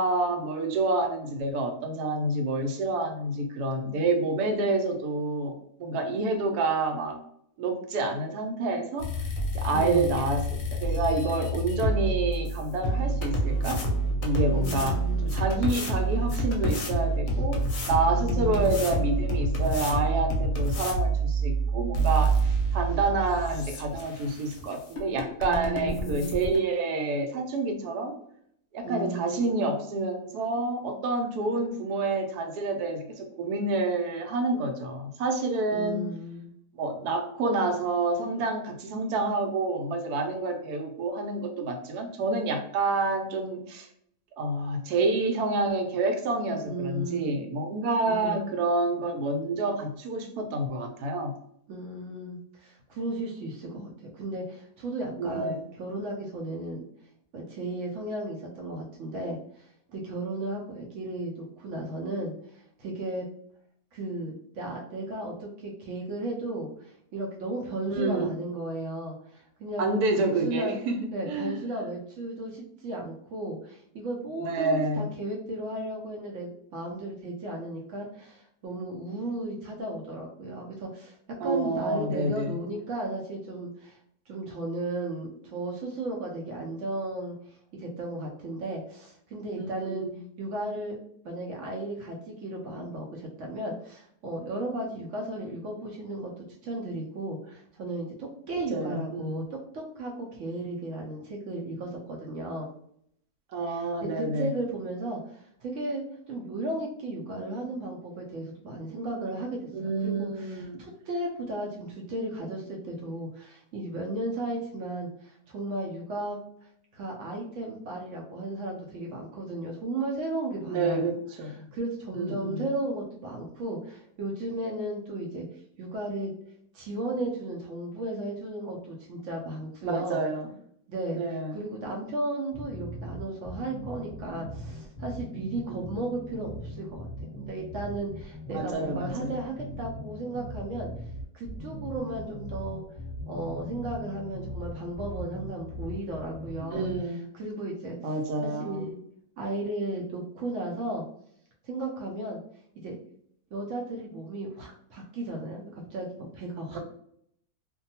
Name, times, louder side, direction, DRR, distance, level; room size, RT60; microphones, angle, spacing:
voice 1, 0.0-7.2 7.6-9.1 9.5-13.8 14.2-28.2 28.7-36.0 36.7-43.9 44.4-51.4 55.2-55.6 67.9-68.3 69.8-70.9 71.3-71.6 74.4-75.1 81.4-82.6 89.6-90.2 98.7-99.4 103.5-104.5 109.7-110.8 120.7-121.7 122.1-122.7 129.8-130.5 131.1-131.6 135.7-135.8 138.5-139.4 146.7-147.2 148.0-148.9 156.7-156.8, right 2 dB, 80° right, 4 dB, 1.1 m, -28 dB
sound 1, 9.0-26.6, right 2 dB, 60° left, 0.8 m, -28 dB
voice 2, 9.7-10.1 14.5-15.4 18.2-19.1 25.4-26.4 28.8-29.6 35.7-36.5 46.6-47.4 48.1-48.4 51.7-56.9 57.3-63.3 63.9-70.8 71.1-81.2 81.4-84.0 84.3-87.4 87.8-90.1 90.4-91.0 91.2-99.4 99.7-102.7 103.6-116.4 116.9-121.1 121.4-125.5 125.8-126.3 126.7-130.2 130.9-131.2 131.5-137.1 137.3-140.9 141.3-142.8 143.2-146.9 147.3-149.0 149.4-151.0 151.6-152.4 152.8-153.0 153.5-156.8, right 2 dB, 65° right, -1 dB, 0.8 m, -35 dB
sound 2, 132.5-147.0, equal, 5° left, 0.8 m, -40 dB
2.6 x 2.2 x 2.7 m, 0.68 s
omnidirectional pair, 1.7 m